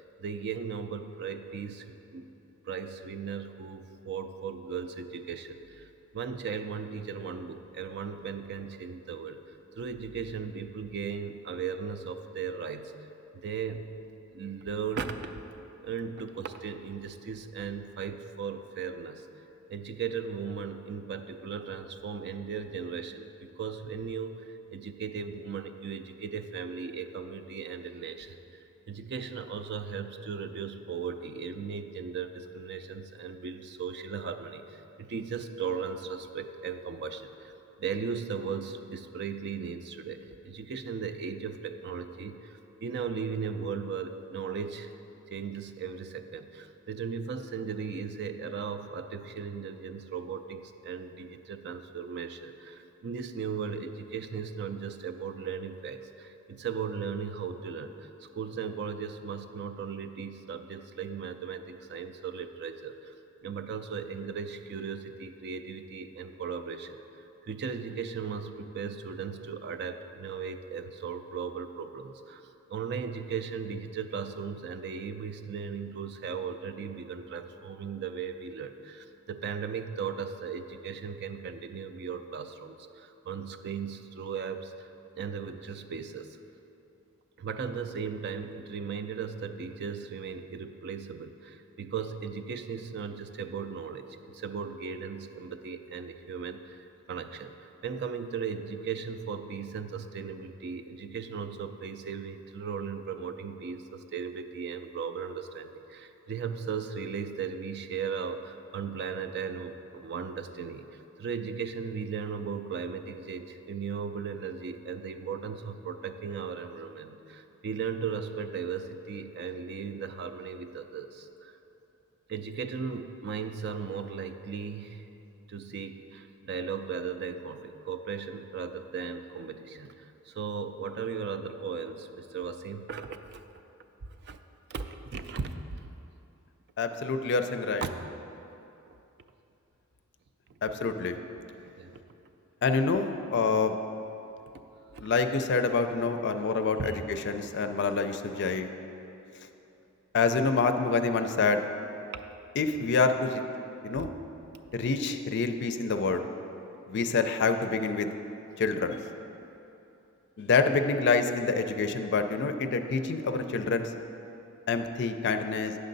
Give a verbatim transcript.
The young Nobel Pri- Peace Prize winner who fought for girls' education. One child, one teacher, one book, and one pen can change the world. Through education, people gain awareness of their rights. They learn learn to question injustice and fight for fairness. Educated women, in particular, transform entire generation because when you educate a woman, you educate a family, a community, and a nation. Education also helps to reduce poverty, eliminate gender discriminations, and build social harmony. It teaches tolerance, respect, and compassion. Values the world desperately needs today. Education in the age of technology. We now live in a world where knowledge changes every second. The twenty-first century is an era of artificial intelligence, robotics, and digital transformation. In this new world, education is not just about learning facts, it's about learning how to learn. Schools and colleges must not only teach subjects like mathematics, science, or literature, but also encourage curiosity, creativity, and collaboration. Future education must prepare students to adapt, innovate, and solve global problems. Online education, digital classrooms, and A I based learning tools have already begun transforming the way we learn. The pandemic taught us that education can continue beyond classrooms, on screens, through apps, and the virtual spaces. But at the same time, it reminded us that teachers remain irreplaceable because education is not just about knowledge, it's about guidance, empathy, and human connection. When coming to the education for peace and sustainability, education also plays a vital role in promoting peace, sustainability, and global understanding. It helps us realize that we share our one planet and one destiny. Through education, we learn about climatic change, renewable energy, and the importance of protecting our environment. We learn to respect diversity and live in the harmony with others. Educated minds are more likely to seek dialogue rather than conflict, cooperation rather than competition. So, what are your other points, mister Wasim? Absolutely, you are saying right. Absolutely. Yeah. And you know, uh, like you said about, you know, uh, more about educations and Malala Yousafzai. As you know, Mahatma Gandhi once said, if we are to, you know, reach real peace in the world, we shall have to begin with children. That beginning lies in the education, but you know, in the teaching our children empathy, kindness,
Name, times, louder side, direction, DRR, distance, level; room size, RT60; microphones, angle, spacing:
voice 1, 0.2-2.3 2.6-9.4 9.8-12.9 13.3-14.0 14.3-15.3 15.8-19.3 19.7-37.5 37.8-44.9 45.3-63.1 63.4-84.9 85.1-86.4 87.4-121.5 122.3-125.1 125.5-133.4 134.2-134.4 134.7-135.9 137.8-137.9 140.6-140.7 141.6-142.0 144.9-145.1 146.8-147.0 153.9-154.1 157.0-157.2, right 6 dB, 55° right, 9 dB, 0.4 m, -37 dB
voice 2, 136.8-137.9 140.6-141.2 142.6-143.8 145.0-148.7 150.1-151.7 152.6-153.4 153.8-154.1 154.7-156.2 156.9-158.1 158.6-159.0 160.4-163.9 164.7-165.7, left 4 dB, 55° left, 8 dB, 0.4 m, -27 dB
9.4 x 6.5 x 4.0 m, 2.9 s
head